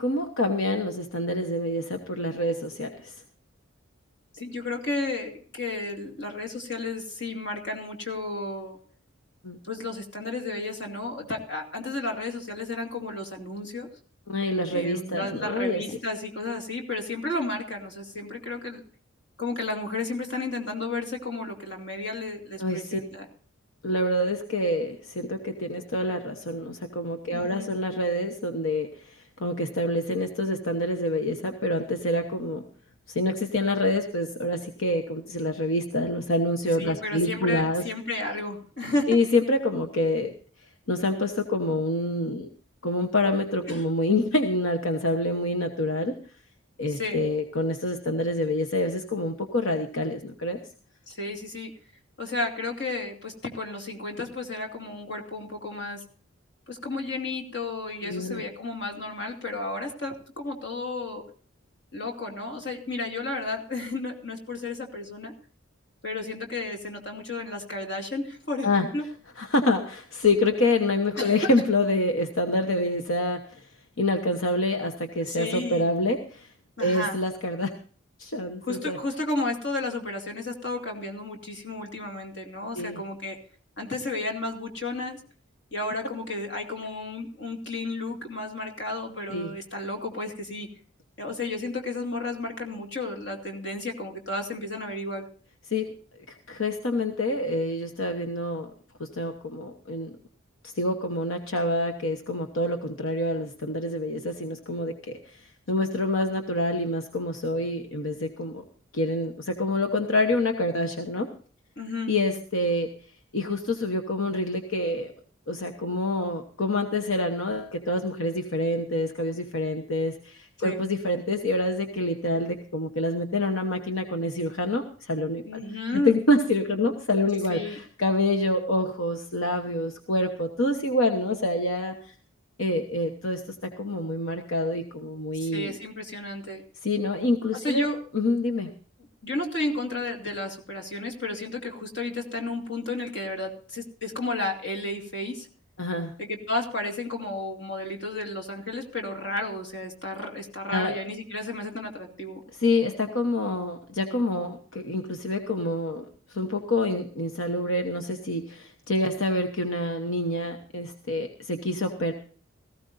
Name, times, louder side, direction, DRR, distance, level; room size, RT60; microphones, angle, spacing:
voice 1, 0.0-3.1 9.4-9.6 14.3-15.8 22.6-23.0 23.8-32.6 33.1-37.8 39.1-40.3 40.9-42.5 42.8-46.2 46.8-50.6 58.0-58.4 68.6-68.9 69.4-73.7 74.0-76.5 76.8-77.7 78.2-79.0 82.7-83.0 89.3-89.5 95.7-95.9 96.3-98.7 99.0-100.1 100.6-108.6 108.9-111.3 112.1-113.0 113.3-115.1 115.5-125.6 125.9-132.1 132.6-135.7 136.8-138.7 145.8-146.1 150.7-151.0 152.5-156.0 156.3-162.1, left 1 dB, 80° left, 5 dB, 1.1 m, -27 dB
voice 2, 4.4-8.8 9.6-13.9 14.7-18.8 19.4-23.3 27.3-27.7 36.8-39.2 43.7-43.8 46.9-47.2 51.1-51.7 52.2-56.0 56.7-61.2 61.9-65.3 66.0-69.1 71.2-71.5 75.3-75.9 76.8-77.2 78.6-83.4 83.8-85.2 85.7-90.7 91.2-95.3 111.8-112.1 120.6-120.8 125.4-126.1 127.5-127.8 135.4-136.6 137.5-138.0 139.2-145.5 146.2-152.4, left 2 dB, 60° left, 2 dB, 2.6 m, -32 dB
18.5 x 15.5 x 2.6 m, 0.43 s
head